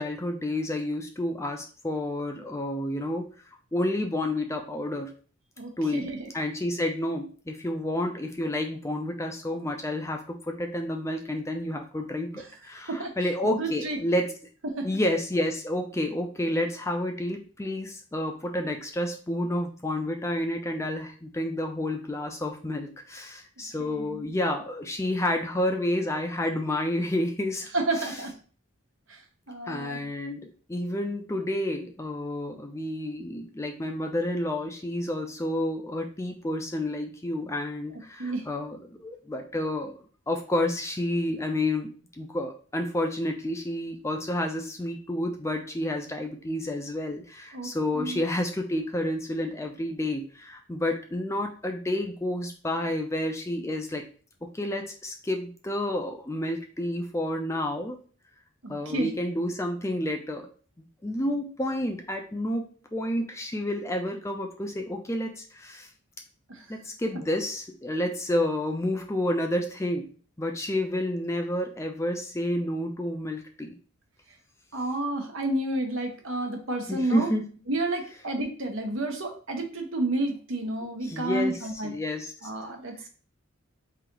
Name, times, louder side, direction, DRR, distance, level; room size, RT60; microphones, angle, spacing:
voice 1, 0.0-3.3 3.7-5.1 5.8-6.1 6.3-14.3 14.8-27.7 29.7-39.9 40.3-41.9 42.2-54.0 54.4-58.0 58.7-60.5 60.8-62.7 62.9-65.9 66.7-73.8 76.9-77.4 81.0-81.6 81.8-82.3, left 1 dB, 15° left, 4 dB, 0.5 m, -30 dB
voice 2, 5.6-6.3 12.3-12.5 12.9-14.0 14.6-14.9 23.8-24.3 27.7-28.3 29.1-29.2 29.5-30.0 38.2-38.5 47.5-48.2 58.6-59.1 66.5-66.7 74.7-77.3 77.7-81.9 82.4-83.1, right 2 dB, 70° right, 3 dB, 1.0 m, -31 dB
3.9 x 2.8 x 4.4 m, 0.40 s
head